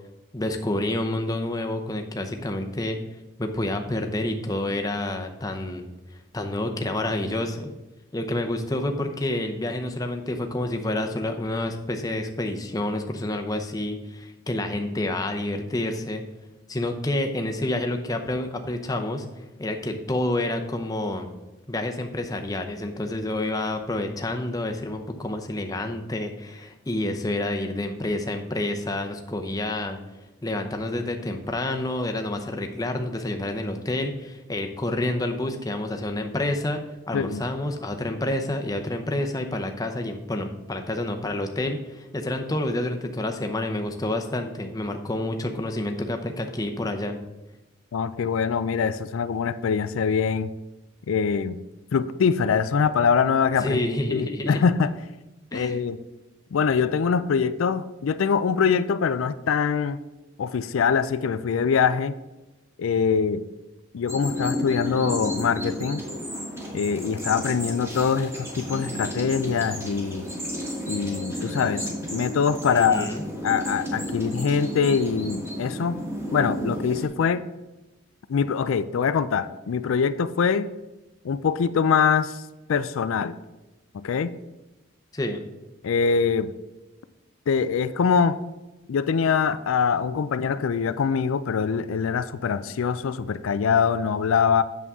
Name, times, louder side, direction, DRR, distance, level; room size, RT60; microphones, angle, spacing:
voice 1, 0.3-3.0 3.4-5.9 6.3-7.7 8.1-16.2 16.7-19.2 19.6-21.3 21.7-30.0 30.4-36.8 37.1-47.2 53.6-54.6 55.5-55.8 72.7-73.2 85.1-85.4, left 1 dB, 20° left, 5 dB, 0.7 m, -28 dB
voice 2, 37.1-37.4 47.9-50.5 51.1-51.6 51.9-53.8 54.1-54.9 55.5-56.0 56.5-60.0 60.4-62.1 62.8-63.4 63.9-66.0 66.7-70.3 70.9-73.1 73.4-76.0 76.3-77.4 78.3-80.7 81.2-82.4 82.7-83.3 83.9-84.3 85.8-86.5 87.5-88.4 88.9-94.6, left 6 dB, 85° left, 14 dB, 0.4 m, -23 dB
sound 1, 64.1-77.1, equal, 15° right, 1.4 m, -32 dB
8.4 x 6.9 x 3.6 m, 1.0 s
head